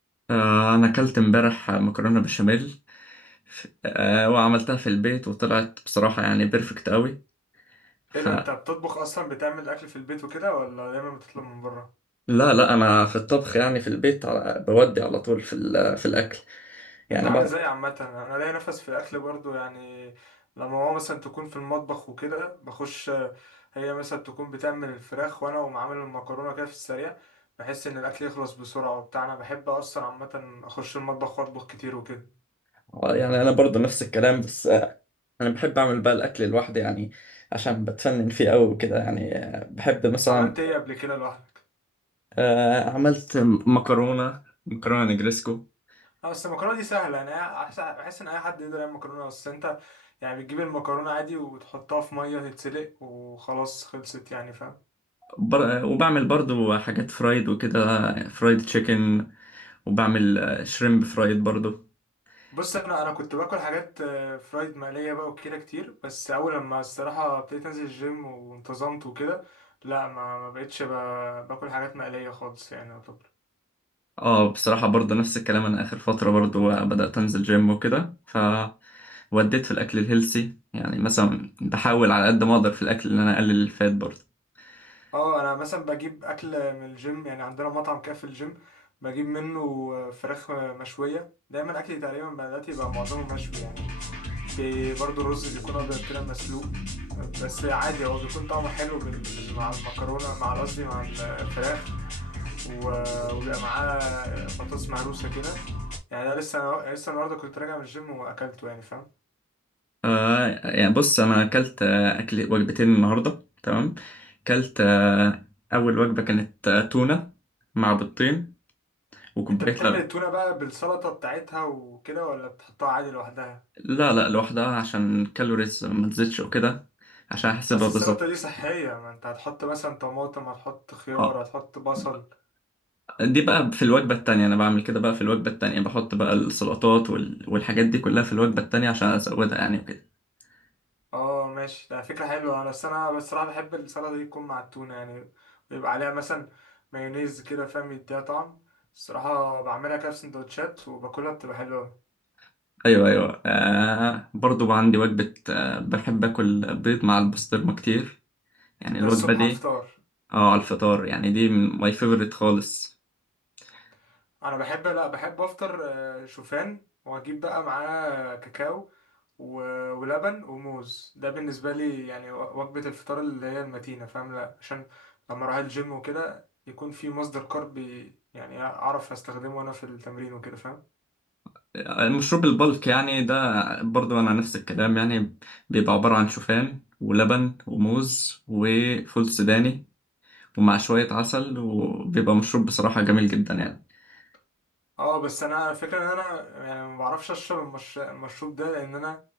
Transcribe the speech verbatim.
آه، انا اكلت امبارح مكرونه بشاميل. آه، وعملتها في البيت وطلعت بصراحه يعني بيرفكت قوي. ايه ف ده، انت بتطبخ اصلا؟ بتعمل اكل في البيت وكده ولا دايما بتطلب من بره؟ لا لا، انا في الطبخ يعني في البيت على بودي على طول في ال- في الاكل. انت يعني عامل بقى. زي عامه، انا ليا نفس في الاكل برضو يعني. لما هو مثلا تكون في المطبخ وكده بخش، هي مثلا تكون بتعمل الفراخ وانا اقوم عامل المكرونه كده في السريع، بحس ان الاكل يخلص بسرعه وبتاع. انا بحب اصلا عامه اخش المطبخ واطبخ كتير وكده. يعني انا برضو نفس الكلام، بس آه، انا بحب اعمل بقى الاكل لوحدي يعني، عشان بتفنن فيه قوي وكده يعني. آه، بحب مثلا. عملت ايه قبل كده لوحدك؟ آه، عملت مكرونه مكرونه نجريسكو. اه بس المكرونه دي سهله يعني، أحس- بحس ان اي حد يقدر يعمل مكرونه. بس انت يعني بتجيب المكرونه عادي وتحطها في ميه تتسلق وخلاص خلصت يعني، فاهم؟ بر... وبعمل برضو حاجات فرايد وكده، فرايد تشيكن. وبعمل آه، شريمب فرايد برضو. بص، انا انا كنت باكل حاجات آه، فرايد مقليه بقى وكده كتير، بس اول لما الصراحه ابتديت انزل الجيم وانتظمت وكده، لا ما ما بقتش ب- باكل حاجات مقليه خالص يعني يعتبر. اه، بصراحة برضه نفس الكلام. انا اخر فترة برضه بدأت انزل جيم وكده، فوديت في الاكل الهيلسي يعني. مثلا بحاول على قد ما اقدر في الاكل ان انا اقلل الفات برضه. اه انا مثلا بجيب اكل من الجيم، يعني عندنا مطعم كده في الجيم، بجيب منه فراخ مشويه. دايما اكلي تقريبا دلوقتي بقى معظمه مشوي يعني. بي- برضو الرز بيكون ابيض كده مسلوق، بس عادي هو بيكون طعمه حلو بال- مع المكرونه، مع قصدي مع الفراخ. و- وبيبقى معاه بطاطس مهروسه كده. يعني ده لسه لسه النهارده كنت راجع من الجيم واكلته يعني، فاهم؟ آه يعني بص، انا اكلت آه، اكل وجبتين النهاردة. تمام. اكلت آه اول وجبة كانت آه تونة مع بيضتين انت وكوباية بتعمل لبن. التونه بقى بالسلطه بتاعتها وكده ولا بتحطها عادي لوحدها؟ لا لا، لوحدها عشان الكالوريز ما تزيدش وكده، عشان احسبها بس السلطه دي بالظبط. صحيه، ما انت هتحط مثلا طماطم، هتحط خيار، اه، هتحط بصل. دي بقى في الوجبة التانية. أنا بعمل كده بقى في الوجبة التانية، بحط بقى السلطات وال... والحاجات دي كلها في الوجبة التانية عشان أزودها يعني وكده. اه ماشي، ده فكرة حلوة. انا بس انا بصراحة بحب السلطة دي تكون مع التونة يعني، ويبقى عليها مثلا مايونيز كده، فاهم؟ يديها طعم. الصراحة بعملها كده في سندوتشات وباكلها، بتبقى حلوة أوي. أيوه أيوه، آه برضو بقى عندي وجبة. آه بحب آكل بيض مع البسطرمة كتير يعني ده الوجبة الصبح على دي. الفطار. اه، على الفطار يعني، دي ماي فيفورت خالص. انا بحب، لا بحب افطر آه، شوفان واجيب بقى معاه كاكاو و- ولبن وموز. ده بالنسبة لي يعني وجبة الفطار اللي هي المتينة، فاهم؟ لا عشان لما اروح الجيم وكده يكون في مصدر كارب، يعني اعرف استخدمه وانا في التمرين وكده، فاهم؟ المشروب البلك يعني ده برضو أنا نفس الكلام يعني. بيبقى عبارة عن شوفان ولبن وموز وفول سوداني ومع شوية عسل، وبيبقى مشروب بصراحة جميل جدا يعني. اه بس انا الفكره ان انا يعني ما بعرفش اشرب المش... المشروب ده، لان انا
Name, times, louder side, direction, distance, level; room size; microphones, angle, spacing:
voice 1, 0.3-7.2 8.3-8.4 12.3-17.5 32.9-34.9 35.4-40.5 42.4-44.4 44.7-45.6 55.4-61.8 74.2-84.2 84.6-85.0 110.0-115.4 115.7-117.3 117.8-118.5 119.2-120.0 123.8-126.8 127.1-128.2 131.2-131.3 133.1-140.0 152.8-158.1 158.8-159.5 160.3-162.9 163.7-163.8 181.7-189.8 190.5-193.8, equal, 5° left, 0.4 m, -22 dB
voice 2, 8.1-11.9 17.1-27.1 27.6-32.3 40.3-41.4 46.2-54.8 62.5-73.0 85.1-94.2 94.4-96.7 97.2-102.3 102.6-105.6 106.1-109.0 119.5-123.6 127.7-132.2 141.1-148.6 149.0-151.9 158.9-159.8 164.4-168.8 169.4-176.4 176.7-178.1 178.3-180.8 195.0-199.2, left 1 dB, 75° left, 2.2 m, -31 dB
sound 1, 92.7-106.0, left 1 dB, 35° left, 1.5 m, -34 dB
4.0 x 3.4 x 3.1 m
head